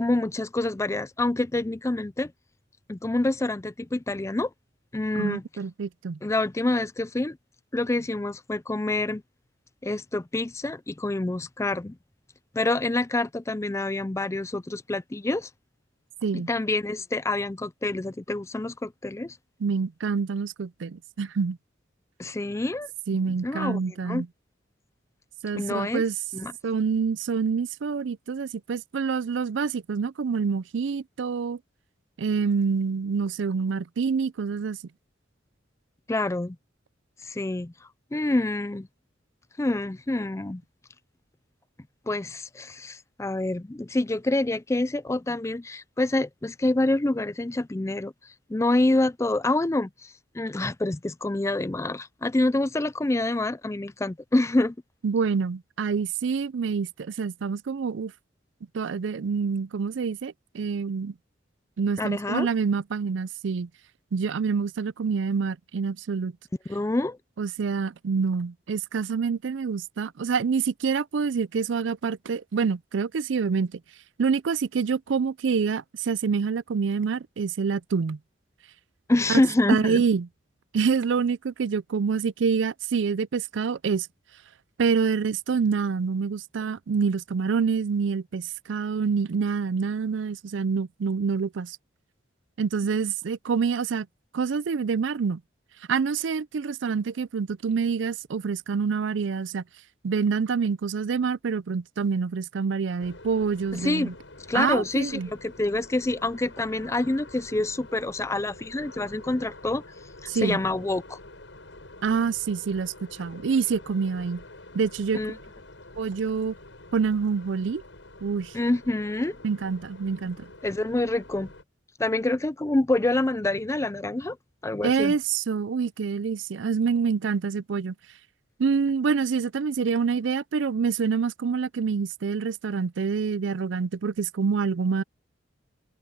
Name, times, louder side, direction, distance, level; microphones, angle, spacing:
voice 1, 0.0-2.3 2.9-4.5 4.9-5.4 6.2-7.4 7.7-9.2 9.8-12.0 12.5-15.5 16.3-19.4 22.2-22.9 23.4-24.2 25.5-26.0 26.3-26.5 36.1-36.6 37.2-38.9 39.6-40.6 42.1-48.1 48.5-54.8 62.0-62.5 66.7-67.2 79.1-80.0 103.7-104.1 104.5-109.8 110.2-111.2 115.1-115.4 118.5-119.4 120.6-121.5 122.0-124.4 124.6-125.1, left 2 dB, 15° left, 0.4 m, -27 dB
voice 2, 5.2-6.2 16.2-16.5 19.6-21.6 23.1-24.3 25.4-26.2 26.6-31.6 32.2-34.8 55.0-58.1 58.7-61.1 61.8-63.7 64.1-66.3 67.4-73.8 74.2-78.2 79.3-79.4 79.7-80.3 80.7-84.1 84.8-91.8 92.6-94.1 94.3-95.4 95.9-99.6 100.0-104.1 104.5-105.3 110.3-110.6 112.0-114.4 114.7-115.2 116.0-116.5 116.9-117.8 118.2-118.5 119.4-120.5 124.8-127.9 128.6-135.0, right 5 dB, 75° right, 0.4 m, -26 dB
sound 1, 103.0-121.6, left 2 dB, 75° left, 7.3 m, -47 dB
head